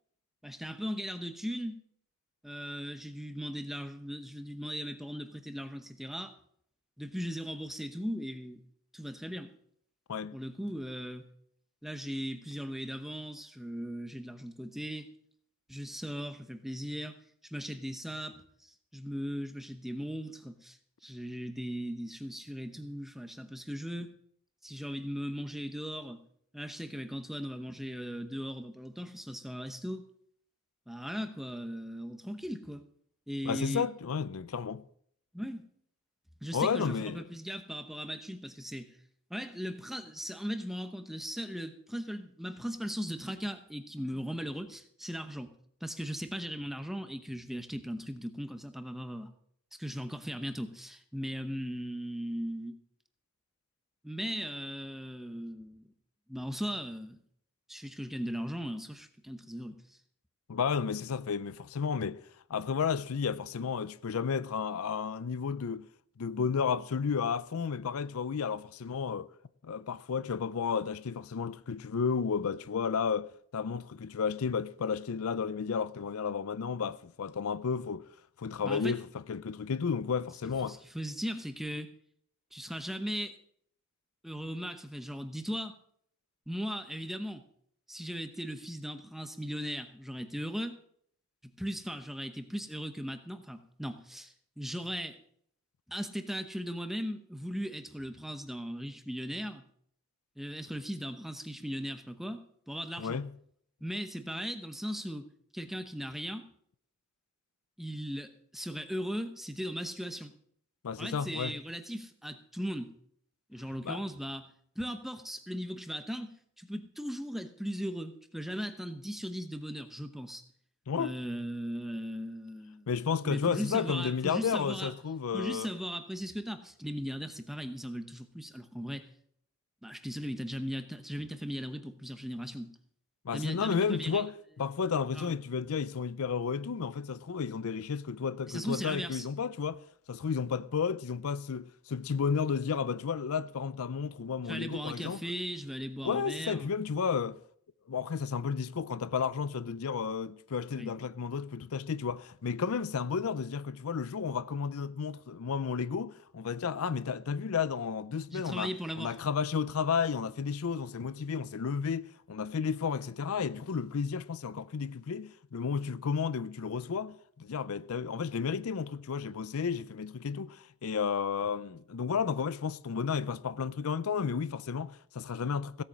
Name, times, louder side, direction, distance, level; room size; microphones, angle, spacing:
voice 1, 0.4-1.8 2.4-6.3 7.0-8.6 8.9-9.5 10.3-11.3 11.8-15.1 15.7-17.2 17.4-24.1 24.6-26.2 26.5-30.0 30.9-32.8 33.3-33.9 35.3-35.6 36.4-38.9 39.3-45.5 45.8-49.3 49.7-52.8 54.0-55.9 56.3-57.2 57.7-60.0 78.6-79.0 80.6-81.9 82.5-83.4 84.2-85.7 86.5-87.4 87.9-90.8 91.4-95.2 95.9-99.6 100.4-103.2 103.8-105.3 105.5-106.5 107.8-108.3 108.5-110.3 111.0-112.9 113.5-114.5 114.8-120.4 120.9-122.9 123.2-124.9 125.3-129.1 129.8-132.7 133.3-134.2 135.1-135.4 138.5-139.3 144.4-146.7 150.8-150.9 158.3-159.1, equal, ahead, 0.9 m, -38 dB
voice 2, 33.5-34.8 36.5-37.2 60.5-62.2 62.5-65.9 66.2-69.3 69.6-78.1 78.4-80.8 103.0-103.3 110.8-111.5 113.8-114.0 120.9-121.1 122.9-125.7 133.2-139.8 140.1-145.2 146.0-147.4 147.9-175.8, left 6 dB, 75° left, 0.5 m, -32 dB
16.5 x 8.6 x 6.2 m
head